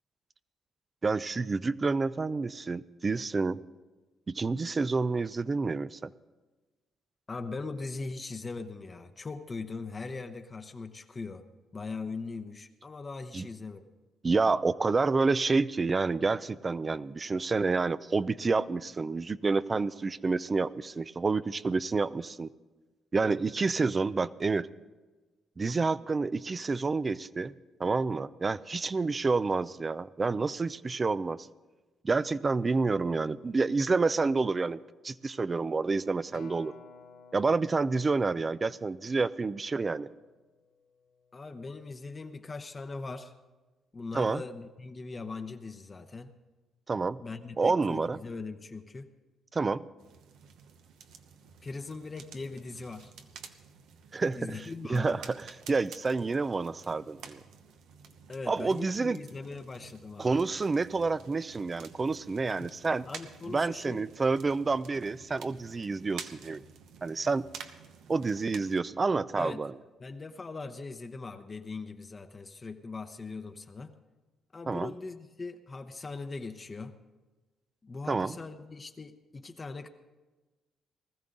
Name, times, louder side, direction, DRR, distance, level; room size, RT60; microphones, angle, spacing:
voice 1, 1.0-3.6 4.3-6.1 13.3-13.5 14.2-22.5 23.1-24.7 25.6-27.5 27.8-31.5 32.0-36.7 37.3-40.1 44.1-44.4 46.9-47.2 47.6-48.2 49.5-49.9 54.1-57.4 58.5-59.2 60.2-63.0 63.5-66.6 67.0-67.5 68.1-69.7 74.7-74.9 78.1-78.3, right 4 dB, 30° right, 17 dB, 0.5 m, -29 dB
voice 2, 7.3-11.5 11.7-13.8 41.3-43.3 43.9-46.3 47.2-49.1 51.6-53.1 54.3-55.2 58.3-60.4 62.6-62.7 63.1-64.0 69.4-69.6 70.0-73.9 74.5-77.0 77.8-79.9, left 3 dB, 30° left, 7 dB, 0.9 m, -40 dB
Acoustic guitar, 36.3-40.7 41.4-41.5, left 6 dB, 80° left, 0.9 m, -55 dB
sound 1, 50.0-68.8, right 7 dB, 80° right, 1.0 m, -51 dB
20.0 x 14.0 x 3.9 m, 1.2 s
cardioid pair, 90°, 0 cm